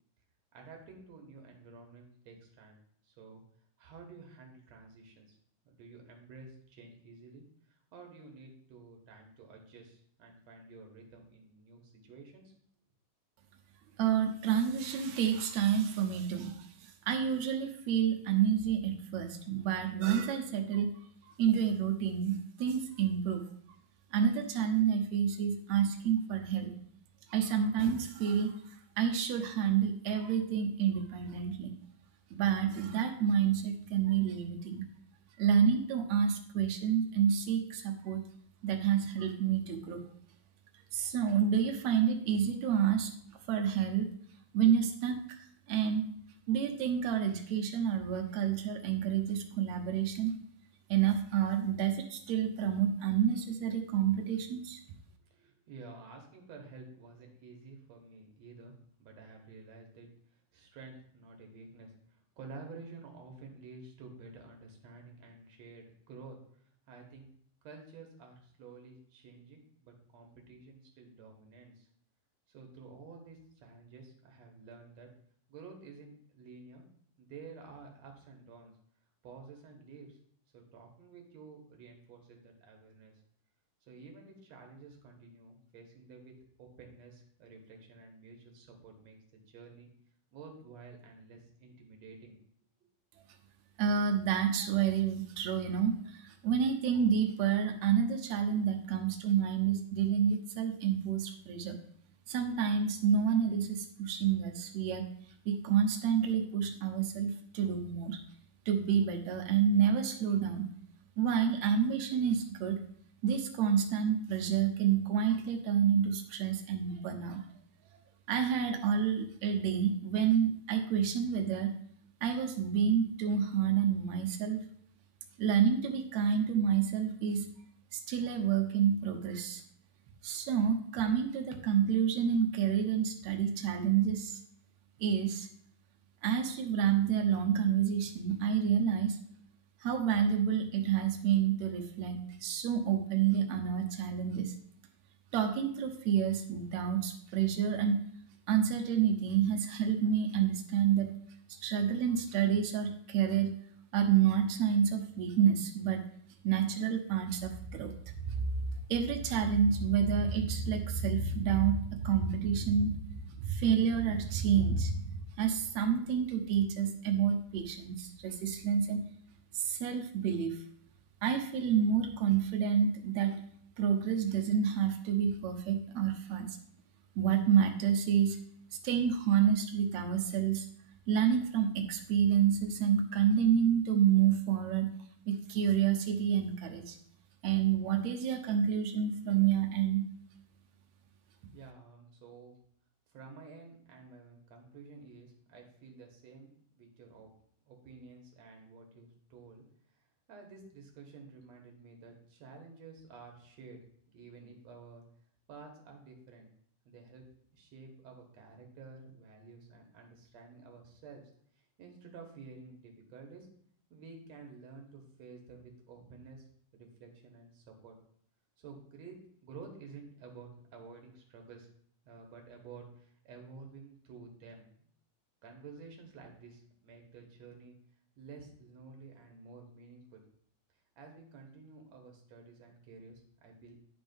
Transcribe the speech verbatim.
Adapting to new environments takes time. So, how do you handle transitions? Do you embrace change easily, or do you need to time to adjust and find your rhythm in new situations? Uh, transition takes time for me too. I usually feel uneasy at first, but once I settle into a routine, things improve. Another challenge I face is asking for help. I sometimes feel I should handle everything independently, but that mindset can be limiting. Learning to ask questions and seek support that has helped me to grow. So, do you find it easy to ask for help when you're stuck? And do you think our education or work culture encourages collaboration enough, or does it still promote unnecessary competitions? Yeah, asking for help wasn't easy for me either, but I have realized that strength, not a weakness. Collaboration often leads to better understanding and shared growth. I think cultures are slowly changing, but competition still dominates. So, through all these challenges, I have learned that growth isn't linear. There are ups and downs, pauses and leaps. So, talking with you reinforces that awareness. So, even if challenges continue, facing them with openness, reflection, and mutual support makes the journey worthwhile and less intimidating. Uh, that's very true, you know. When I think deeper, another challenge that comes to mind is dealing with self imposed pressure. Sometimes no one else is pushing us, yet we constantly push ourselves to do more, to be better, and never slow down. While ambition is good, this constant pressure can quietly turn into stress and burnout. I had all a day when I questioned whether I was being too hard on myself. Learning to be kind to myself is still a work in progress. So, coming to the conclusion in career and study challenges is as we wrap their long conversation, I realize how valuable it has been to reflect so openly on our challenges. Talking through fears, doubts, pressure, and uncertainty has helped me understand that struggle in studies or career are not signs of weakness but natural parts of growth. Every challenge, whether it's like self doubt, a competition, failure, or change, has something to teach us about patience, resilience, and self belief. I feel more confident that progress doesn't have to be perfect or fast. What matters is staying honest with ourselves, learning from experiences, and continuing to move forward with curiosity and courage. And what is your conclusion from your end? Yeah, um, so from my end, and my conclusion is I feel the same with your op- opinions and what you told. Uh, this discussion reminded me that challenges are shared, even if our paths are different. They help shape our character, values, and understanding ourselves. Instead of fearing difficulties, we can learn to face them with openness, reflection, and support. So, great growth isn't about avoiding struggles, uh, but about evolving through them. Conversations like this make the journey less lonely and more meaningful. As we continue our studies and careers, I believe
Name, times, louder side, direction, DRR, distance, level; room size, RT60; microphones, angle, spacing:
voice 1, 0.5-2.8 3.0-3.4 3.8-5.4 5.7-12.5 55.3-58.7 59.0-66.4 66.9-67.3 67.6-71.9 72.5-75.1 75.5-76.9 77.2-78.7 79.2-80.2 80.5-83.1 83.9-89.9 90.3-92.4 92.8-92.9 191.5-192.5 193.1-197.3 197.6-199.6 200.3-203.8 204.1-205.0 205.5-206.5 206.9-207.2 207.5-211.2 211.8-213.5 213.9-216.5 216.7-218.0 218.6-221.7 222.1-224.9 225.4-227.8 228.2-230.2 231.0-233.7, right 4 dB, 60° right, 2 dB, 2.2 m, -51 dB
voice 2, 14.0-20.9 21.3-23.4 24.1-26.7 27.3-31.7 32.3-34.9 35.4-38.3 38.6-40.0 40.9-43.1 43.5-44.1 44.5-46.0 46.5-50.4 50.9-54.8 93.8-101.8 102.3-108.2 108.7-110.7 111.2-112.8 113.2-117.4 117.9-118.0 118.3-121.8 122.2-124.6 125.4-127.5 127.9-129.6 130.2-134.4 135.0-135.5 136.2-139.2 139.8-144.6 145.3-148.0 148.5-151.1 151.5-153.6 153.9-156.0 156.4-158.6 158.9-163.0 163.2-169.0 169.5-170.6 171.2-173.4 173.8-176.6 177.2-178.4 178.7-180.7 181.1-184.9 185.3-187.0 187.4-190.1, right 8 dB, 85° right, 4 dB, 1.5 m, -29 dB
10.5 x 3.5 x 5.2 m, 0.62 s
omnidirectional pair, 4.1 m